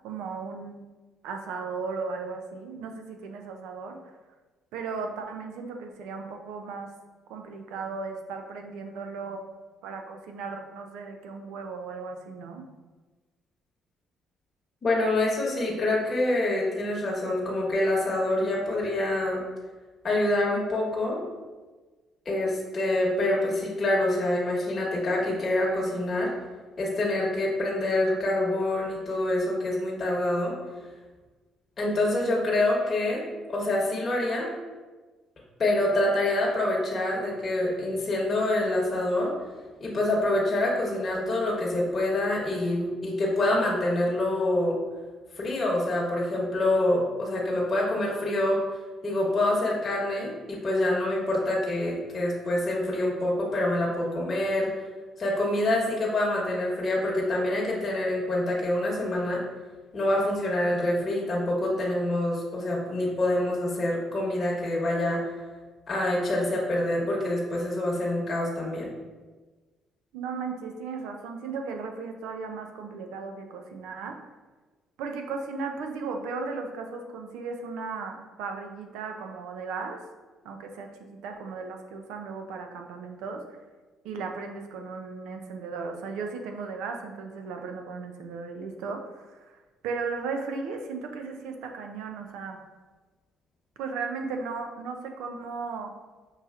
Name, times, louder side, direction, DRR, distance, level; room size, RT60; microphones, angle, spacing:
voice 1, 0.0-0.8 1.2-4.0 4.7-6.9 7.3-9.4 9.8-12.6 55.7-56.0 70.1-74.2 75.0-80.0 80.4-83.6 84.0-92.6 93.8-95.9, right 4 dB, 80° right, 4 dB, 0.4 m, -36 dB
voice 2, 14.8-19.4 20.0-21.2 22.2-26.3 26.8-30.5 31.8-33.2 33.5-34.5 35.6-39.3 39.8-44.8 45.4-48.6 49.0-54.7 55.2-59.4 59.9-65.2 65.9-68.9, left 1 dB, 40° left, -3 dB, 1.0 m, -26 dB
5.5 x 2.8 x 2.4 m, 1.3 s
supercardioid pair, 60°, 0 cm